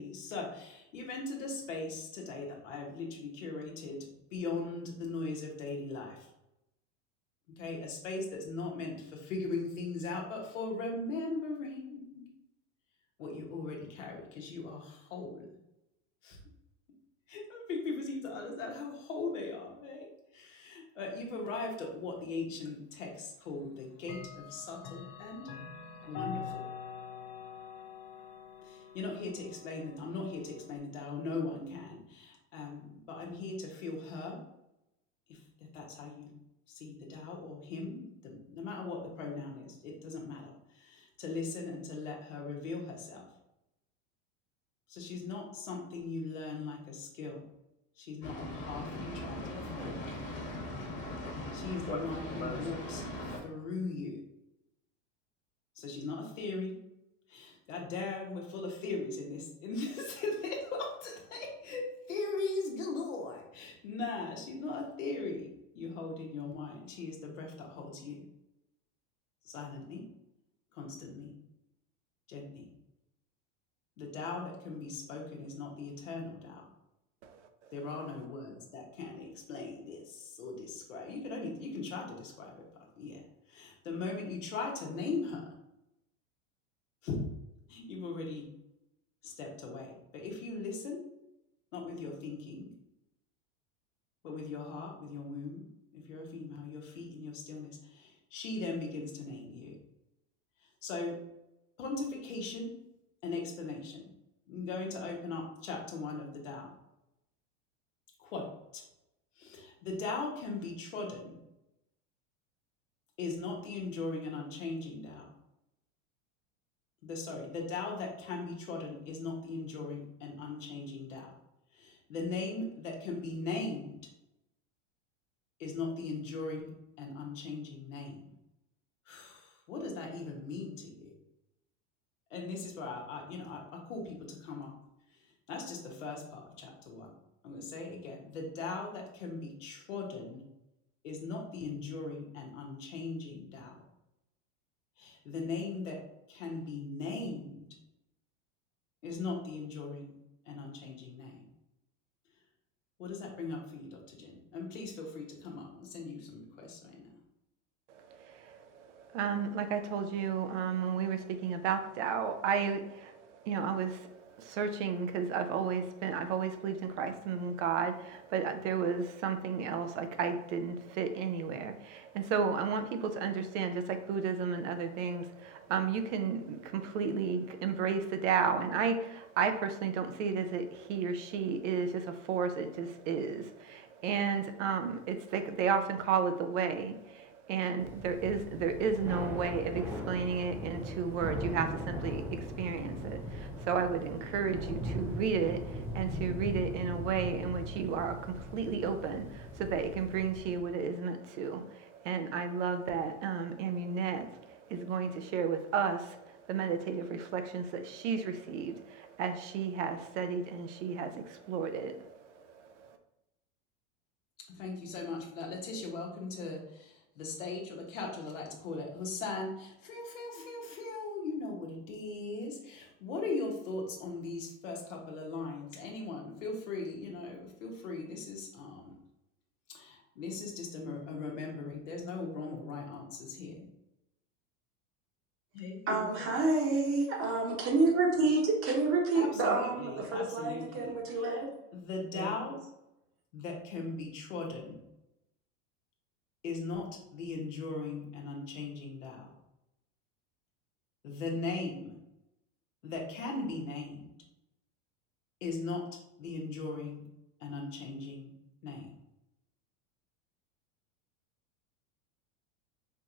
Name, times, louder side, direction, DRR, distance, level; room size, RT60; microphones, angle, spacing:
voice 1, 0.0-4.0 4.3-6.3 7.6-12.3 13.2-15.5 16.2-16.4 17.3-25.5 26.1-26.6 28.6-34.4 35.3-35.4 35.7-36.3 36.7-43.3 44.9-47.4 48.0-50.1 51.3-54.2 55.7-56.8 57.3-65.5 65.7-68.3 69.4-70.0 70.7-71.3 72.3-72.7 74.0-76.6 77.7-82.6 83.0-83.2 83.5-85.4 87.0-87.3 87.7-88.5 89.2-91.0 91.7-92.7 94.2-95.7 95.9-99.8 100.8-101.2 101.8-102.7 103.2-104.1 104.5-106.7 108.2-108.8 109.4-111.4 113.2-115.3 117.0-121.4 121.7-124.1 125.6-128.2 129.1-131.1 132.3-134.7 135.1-135.2 135.5-137.1 137.4-140.4 141.0-143.8 145.0-146.0 146.3-147.7 149.0-150.1 150.5-151.4 153.0-157.1 214.5-229.0 229.7-233.7 235.5-236.3 239.1-241.4 241.7-242.6 243.3-244.8 246.4-249.3 251.0-252.0 252.8-254.1 255.4-255.8 256.2-257.1 257.4-258.3 258.6-258.9, left 3 dB, 85° left, 0 dB, 1.1 m, -39 dB
Clock, 22.6-22.7 24.0-30.8, left 7 dB, 65° left, 0.8 m, -45 dB
Boat Water vehicle, 48.2-53.4, left 1 dB, 30° left, 1.3 m, -39 dB
voice 2, 157.9-213.0, right 6 dB, 75° right, 8 dB, 0.7 m, -33 dB
Thunder / Rain, 187.8-200.7, equal, 5° right, 0.5 m, -39 dB
voice 3, 235.9-241.5 242.1-242.3, right 3 dB, 35° right, 1 dB, 1.1 m, -29 dB
4.4 x 3.0 x 2.5 m, 0.87 s
supercardioid pair, 115°, 37 cm